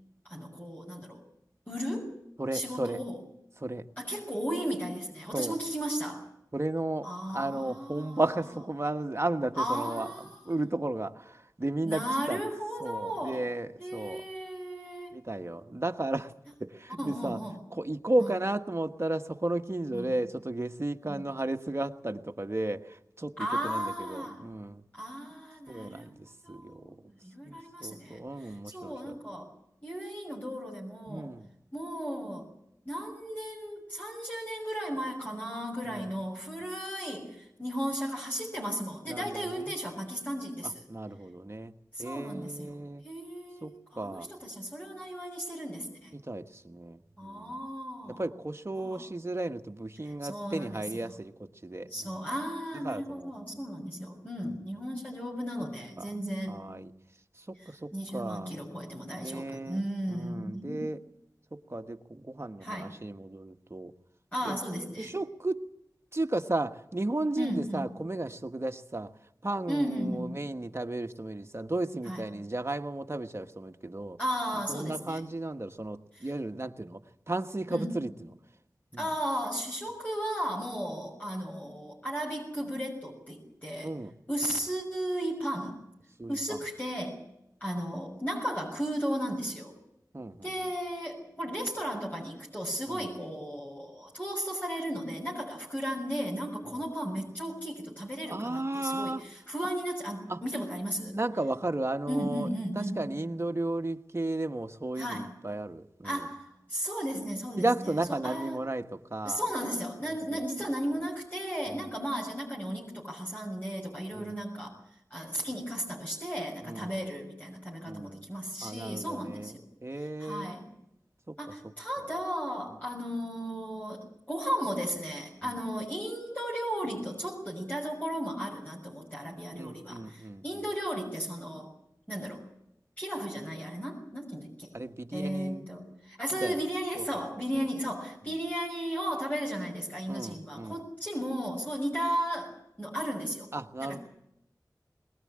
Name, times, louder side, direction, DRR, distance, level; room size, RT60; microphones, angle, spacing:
voice 1, 0.2-1.2 1.7-2.2 2.5-3.2 4.0-6.3 7.0-8.2 9.6-10.4 11.8-13.5 13.8-15.2 17.0-17.6 18.2-18.3 19.9-20.1 21.1-21.2 23.4-24.5 24.9-26.1 26.4-26.9 27.2-29.5 29.8-31.3 31.7-32.5 32.8-40.8 41.9-42.8 43.0-46.1 47.2-48.2 48.8-49.0 50.2-51.1 51.9-56.7 57.6-60.8 62.6-62.9 64.3-65.1 67.4-67.8 69.7-70.4 72.0-72.3 74.2-75.2 76.1-76.3 77.7-77.9 79.0-83.9 84.3-85.8 86.3-87.2 87.6-89.7 90.4-101.2 102.1-103.1 105.0-105.4 106.0-108.0 108.2-108.6 109.2-114.8 115.1-119.6 120.2-120.7 121.4-131.7 132.1-132.4 133.0-134.7 135.1-143.5 143.8-144.0, equal, 20° left, -3 dB, 6.3 m, -35 dB
voice 2, 2.4-3.0 3.6-3.9 5.3-5.6 6.5-10.1 10.4-12.4 12.8-14.2 15.1-16.3 16.6-17.4 17.7-24.8 25.7-27.0 27.4-29.2 31.1-31.5 35.8-36.0 39.1-39.7 40.6-41.7 42.0-43.0 43.6-44.3 46.1-47.6 48.1-52.2 52.8-53.3 54.4-54.5 56.0-56.1 56.5-56.9 57.4-58.6 59.2-59.8 60.1-61.0 61.5-63.9 64.4-64.5 65.0-65.7 66.1-69.1 69.4-74.2 74.5-77.0 77.3-78.3 78.9-79.1 83.8-84.1 86.2-86.6 90.1-90.5 92.9-93.0 98.3-99.2 100.3-100.4 101.1-102.5 102.7-106.3 107.6-109.5 110.1-110.7 111.7-111.9 114.1-114.3 116.6-116.9 117.9-118.2 118.6-120.5 121.3-121.4 125.4-125.5 129.5-130.4 134.7-135.6 136.4-136.6 136.9-137.0 137.5-137.7 140.1-140.8 143.5-144.0, right 2 dB, 35° right, 7 dB, 1.4 m, -34 dB
22.0 x 20.5 x 8.8 m, 0.81 s
wide cardioid pair, 65°, 7 cm